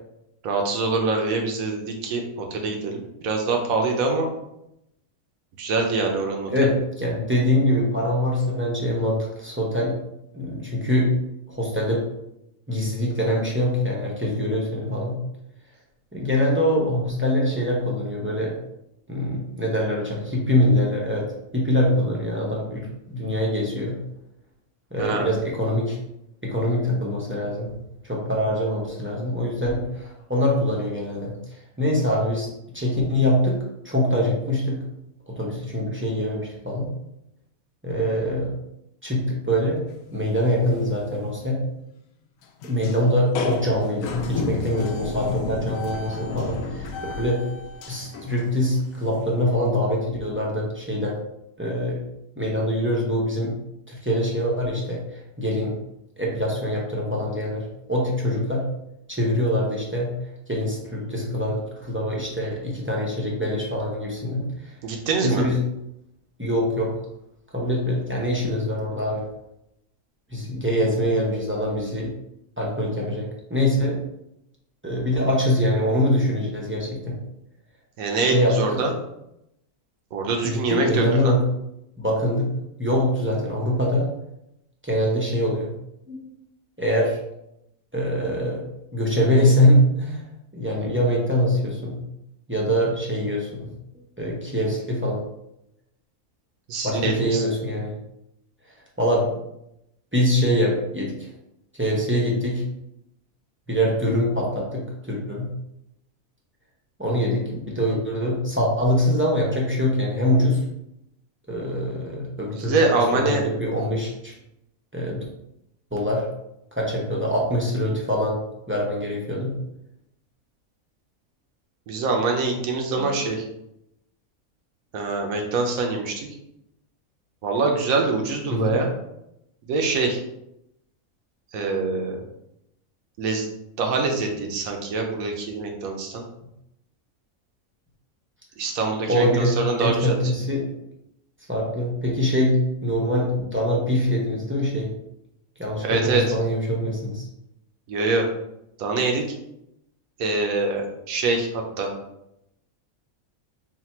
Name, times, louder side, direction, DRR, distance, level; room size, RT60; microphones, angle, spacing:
voice 1, 0.4-4.3 5.6-6.5 25.0-25.3 64.8-65.4 78.0-78.9 80.1-81.3 96.7-97.4 112.5-113.4 121.9-123.4 124.9-126.3 127.4-128.9 129.7-130.2 131.5-132.2 133.2-133.5 133.8-136.2 138.6-140.2 145.8-146.3 147.9-148.3 148.8-149.2 150.2-151.9, right 3 dB, 80° right, 2 dB, 1.2 m, -24 dB
voice 2, 6.5-10.0 10.3-11.1 11.5-12.1 12.7-15.2 16.1-18.5 19.1-24.0 24.9-26.0 26.4-27.7 28.0-31.3 31.8-32.5 32.7-34.8 35.3-36.9 37.8-38.5 39.0-39.8 40.1-41.6 42.6-46.9 47.2-47.4 47.9-51.2 51.6-52.0 52.4-53.6 53.9-55.8 56.2-58.7 59.1-60.1 60.5-64.7 65.2-65.6 66.4-67.0 67.5-69.2 70.3-72.1 72.6-74.0 74.8-77.2 78.2-78.6 80.4-81.4 82.0-84.1 84.8-85.7 86.1-86.2 86.8-87.2 87.9-88.6 88.9-90.2 90.5-92.0 92.5-93.7 94.2-95.2 96.8-98.0 99.0-99.3 100.1-101.1 101.8-102.6 103.7-105.5 107.0-110.6 111.5-114.3 114.9-115.2 115.9-116.3 116.7-118.4 118.7-119.6 128.5-128.8 139.1-140.6 141.5-144.9 145.6-147.2, equal, 15° right, -4 dB, 0.5 m, -24 dB
sound 1, 40.1-40.3 40.7-40.8 41.1-41.2 42.6-43.0 43.3-49.4, left 4 dB, 75° left, 1.0 m, -31 dB
4.1 x 2.3 x 4.2 m, 0.82 s
omnidirectional pair, 1.5 m